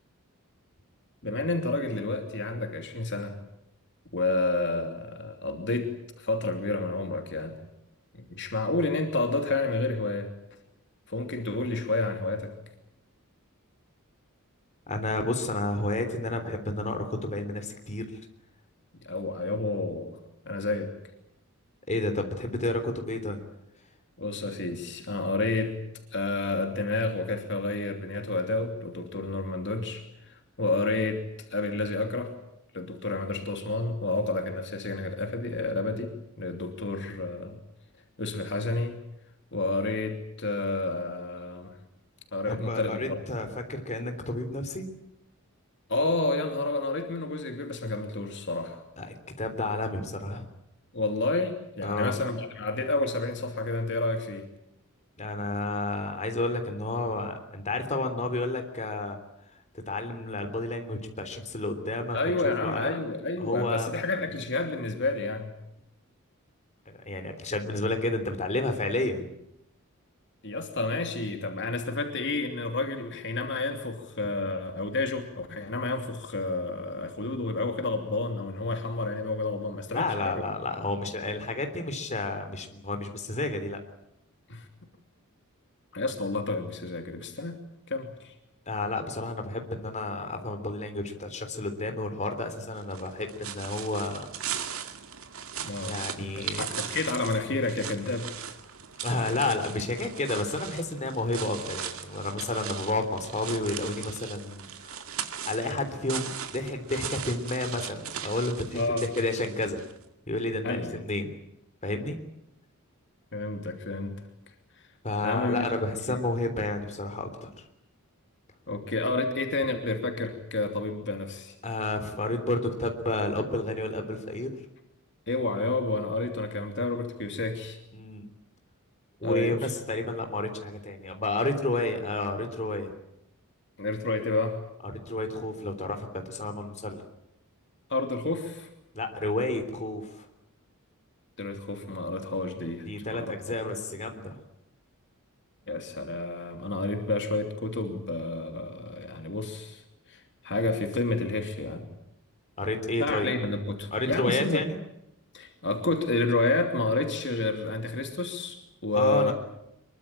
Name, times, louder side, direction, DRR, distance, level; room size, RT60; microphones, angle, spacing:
voice 1, 1.2-3.4 4.1-7.6 8.1-10.3 11.1-12.5 19.0-20.2 20.4-20.9 24.2-25.8 26.1-31.2 31.5-32.3 32.7-37.6 38.2-39.0 39.5-41.7 42.3-43.2 45.9-48.8 50.9-54.5 62.1-65.5 70.4-80.4 84.5-84.7 85.9-87.6 87.9-88.3 95.6-98.6 99.3-99.4 108.7-109.1 110.6-111.0 113.3-114.2 115.2-115.7 116.1-116.2 118.7-121.5 125.3-127.8 129.2-129.5 133.8-134.6 137.9-138.7 141.4-142.9 143.1-143.5 145.7-151.9 153.0-154.6 155.3-159.3, left 2 dB, 55° left, 5 dB, 2.9 m, -30 dB
voice 2, 14.9-18.1 21.9-23.4 42.5-44.9 49.0-50.4 51.8-52.2 55.2-59.2 59.9-62.2 62.4-62.9 63.4-63.9 66.9-69.2 79.9-83.8 88.7-94.3 95.9-96.6 99.0-105.0 105.4-109.8 110.3-111.3 111.8-112.2 115.0-117.6 121.6-124.5 127.9-128.3 129.2-132.9 134.8-137.0 138.9-140.3 142.9-144.4 152.6-153.3 153.9-154.8 158.9-159.3, left 2 dB, 30° left, 6 dB, 3.4 m, -31 dB
sound 1, 92.8-110.0, right 8 dB, 70° right, 2.2 m, -39 dB
25.0 x 22.5 x 8.7 m, 0.82 s
head